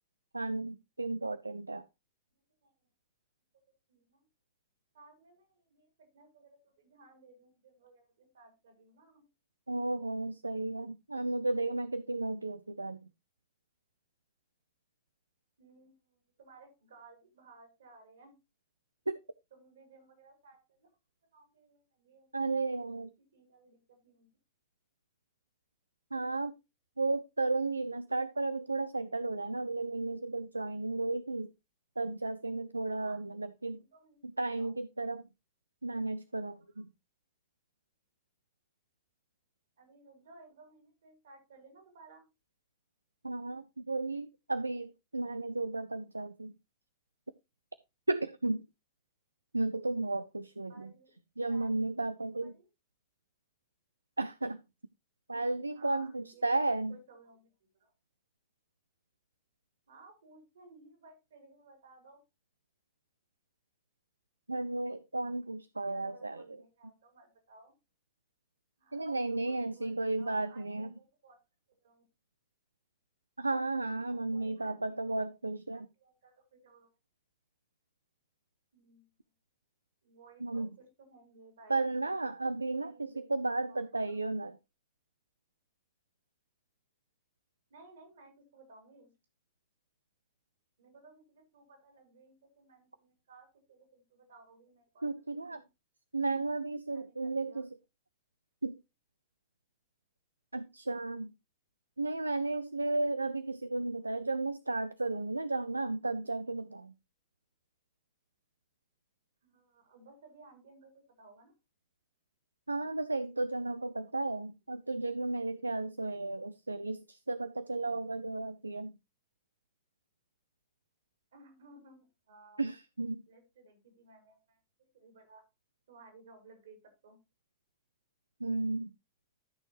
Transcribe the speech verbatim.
Important है। साथ में मैं ये फिटनेस वगैरह को भी ध्यान दे रही हूँ, जिम वगैरह भी स्टार्ट कर रही हूँ ना। हाँ हाँ सही है। हाँ, मुझे देखो मैं कितनी मोटी होती जा रही हूँ। तुम्हारे गाल भी बाहर से आ रहे हैं। तुम भी जिम वगैरह स्टार्ट कर लो, लगे अरे यार हाँ वो करूंगी मैं स्टार्ट, पर अभी थोड़ा सेटल हो जाए ना, अगले महीने से तो ज्वाइनिंग हुई थी, तब जाके मैं थोड़ा मतलब कि टाइम की तरफ मैनेज करूंगी। अभी रुक जाओ एक दो महीने, फिर स्टार्ट कर लेना दोबारा। हाँ वही अभी मैनेज होगा तब जाके। मेरे को तो बहुत खुशी हुई जब मम्मी पापा को सैलरी कौन पूछता है। हाँ पूछते नहीं बट फिर भी बता दो। हमें कौन पूछता है यार सैलरी, तो मत बताओ। नहीं नहीं ऐसी कोई बात नहीं है। हाँ हाँ मम्मी पापा तो बहुत खुश है। पर ना अभी ना किसी को बात बताइयो मत। नहीं नहीं मैं किसको बताऊंगी, मेरे को तो किसी के थ्रू पता लग गई तो फिर मैंने तुम्हें कहा कि चलो तुम तो बताओगी मेरे को। क्योंकि ना मैंने अभी सिर्फ अच्छा नहीं मैंने इसलिए अभी किसी को नहीं बताया, जब मैं स्टार्ट करूंगी ना जाना तब जाके बताऊँ। हाँ अब बस अभी आंटी अंकल को पता होगा ना। हाँ बस एक तो जनों को पता है, और तुझे भी मेरे ख्याल से उससे लिस्ट से पता चला होगा जो आती है। लिस्ट देखी थी मैंने, मैं बड़ा तुम्हारी जॉब लग गई तब तो। हम्म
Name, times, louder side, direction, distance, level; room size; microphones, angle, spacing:
voice 1, 0.3-1.8 9.7-13.0 19.1-19.2 22.3-23.1 26.1-26.5 27.0-31.5 32.0-33.8 34.4-35.2 35.8-36.9 43.2-46.5 48.1-48.6 49.5-50.9 51.4-52.5 54.2-54.6 55.3-57.0 64.5-66.4 68.9-70.9 73.4-75.9 80.4-80.7 81.7-84.6 95.0-95.6 96.1-97.7 98.6-98.8 100.5-101.3 102.0-106.9 112.7-118.9 122.6-123.2 128.4-128.9, right 2 dB, 85° right, 0.4 m, -34 dB
voice 2, 3.9-4.3 4.9-9.2 9.9-10.2 15.6-18.3 19.5-20.9 21.3-22.6 23.3-24.3 33.0-33.2 33.8-34.2 34.6-34.7 39.8-42.2 45.2-45.3 50.7-51.1 51.5-51.9 52.2-52.7 55.7-56.4 56.9-57.9 59.9-62.2 65.9-67.7 68.8-71.4 71.7-72.0 73.8-75.2 75.7-76.9 78.7-79.1 80.0-81.8 82.6-83.8 84.1-84.2 87.7-89.1 90.8-95.1 95.5-95.7 96.9-97.6 103.7-104.3 109.4-111.5 121.3-122.7 123.3-124.6 124.9-125.4 125.9-127.2, right 3 dB, 65° right, 4.2 m, -59 dB
12.5 x 6.2 x 3.1 m
figure-of-eight pair, 95°, 0 cm